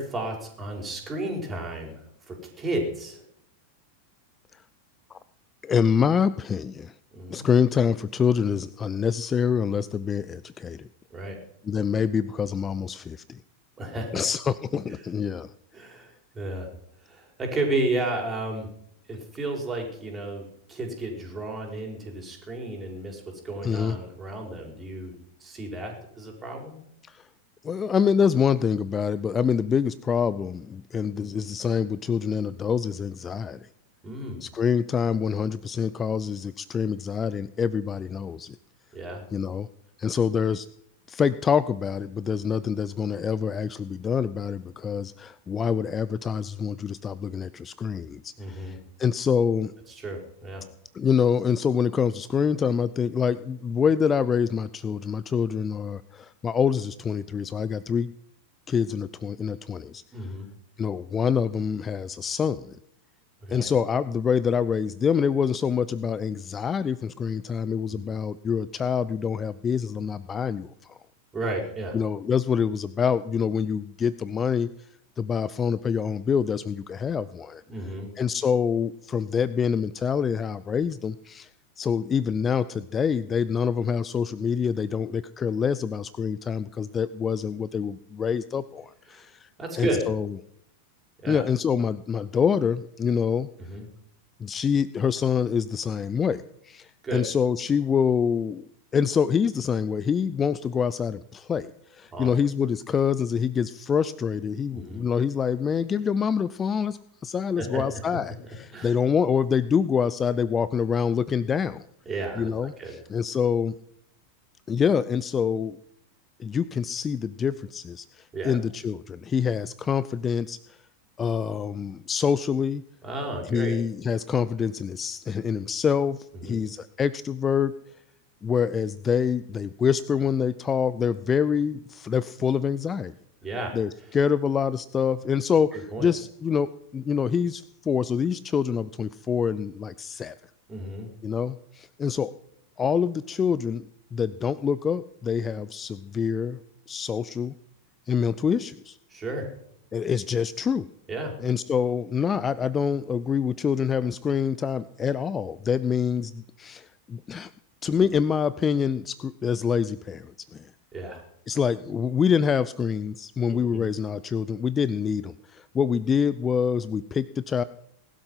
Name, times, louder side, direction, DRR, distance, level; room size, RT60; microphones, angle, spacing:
voice 1, 0.0-3.2 7.1-7.5 11.1-11.4 13.8-14.2 15.7-16.7 17.0-18.7 19.1-25.1 25.4-26.8 31.2-31.3 34.0-34.4 38.9-39.2 48.4-48.8 49.9-50.7 60.1-60.5 63.4-63.7 67.9-68.1 71.3-72.0 77.7-78.1 89.1-89.2 89.6-90.1 91.2-91.4 93.6-93.9 97.0-97.2 102.1-102.3 104.7-105.0 107.6-108.0 108.7-108.9 112.1-113.0 118.3-118.6 123.0-123.8 126.3-126.6 133.4-133.8 135.7-136.1 140.7-141.1 149.1-149.5 151.1-151.4 160.9-161.2 163.5-163.9, right 2 dB, 20° right, 1 dB, 5.4 m, -33 dB
voice 2, 5.6-6.9 7.3-10.9 11.7-13.4 14.1-15.5 23.6-24.0 27.1-27.2 27.6-33.6 34.4-38.6 39.3-39.7 40.0-40.7 41.1-49.7 50.9-58.1 58.7-60.0 60.8-62.8 63.5-71.0 71.9-74.7 75.2-77.6 78.2-81.5 81.8-89.5 89.8-90.3 91.3-93.5 94.4-111.9 112.4-113.7 114.7-115.8 116.4-120.6 121.2-122.8 123.5-127.7 128.4-133.1 133.7-140.3 141.2-142.3 142.8-146.6 146.9-147.5 148.1-149.0 149.9-150.8 151.4-157.5 157.8-160.7 161.5-167.6, left 7 dB, 20° left, 16 dB, 0.6 m, -26 dB
20.0 x 12.5 x 5.8 m, 0.72 s
figure-of-eight pair, 90°, 0 cm